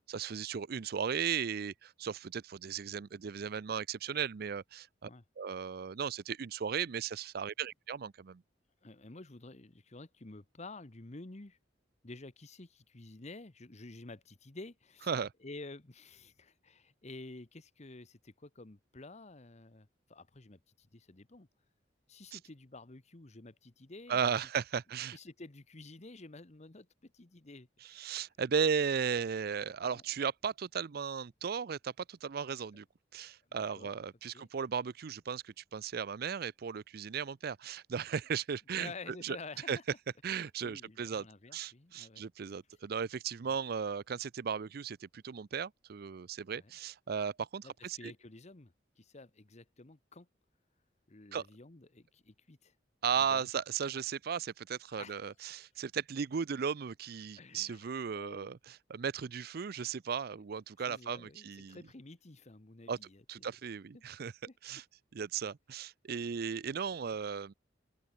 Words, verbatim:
Ça se faisait sur une soirée et sauf peut-être pour des exém des événements exceptionnels, mais heu heu Ouais. heu, non, c'était une soirée, mais ça ça arrivait régulièrement quand même. Et et moi je voudrais je voudrais que tu me parles du menu. Déjà, qui c'est qui cuisinait? Je je j'ai ma petite idée et heu et qu'est-ce que c'était quoi comme plat, heu? Enfin, après j'ai ma petite idée, ça dépend. Si c'était du barbecue, j'ai ma petite idée, Ah. si si c'était du cuisiné, j'ai ma mon autre petite idée. Et beh, alors tu as pas totalement tort et tu as pas totalement raison du coup. Alors, D'accord, heu, puisque OK. pour le barbecue, je pense que tu pensais à ma mère et pour le cuisiner à mon père. Non, je Ouais, c'est je ça, ouais. je je Oui, des fois plaisante, l'inverse, oui, ouais, je ouais. plaisante. Non, effectivement, heu, quand c'était barbecue, c'était plutôt mon père, te c'est vrai. Ouais. Heu, par contre Ouais, après parce qu'il y c'est a que les hommes qui savent exactement quand la quand viande est c est cuite, ah évidemment. ça ça je sais pas, c'est peut-être, heu, le c'est peut-être l'ego de l'homme qui qui se veut, heu, maître du feu, je sais pas, ou en tout cas la C'est, heu, femme oui, c'est très qui primitif à mon ah tout avis, hein, tout à c'est fait, oui. Il y a de ça et et non, heu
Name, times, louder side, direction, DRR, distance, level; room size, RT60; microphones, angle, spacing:
voice 1, 0.1-5.1 5.4-8.4 15.1-15.3 22.3-22.4 24.1-25.2 27.9-32.8 33.1-38.9 39.2-39.4 39.7-39.8 40.2-41.3 41.5-48.1 51.3-51.4 53.0-61.8 62.9-63.0 63.3-64.3 64.6-64.8 65.1-67.5, right 6 dB, 55° right, 0.5 m, -36 dB
voice 2, 8.8-11.6 12.0-15.1 15.4-21.5 22.1-24.2 25.1-28.1 33.2-34.0 34.3-34.5 38.8-39.8 40.4-42.2 43.4-43.6 46.5-46.7 47.6-50.3 51.1-52.7 53.2-53.5 54.9-55.3 57.4-58.5 60.9-63.5 63.9-64.0 64.5-64.6, left 2 dB, 40° left, 1.1 m, -51 dB
open air
head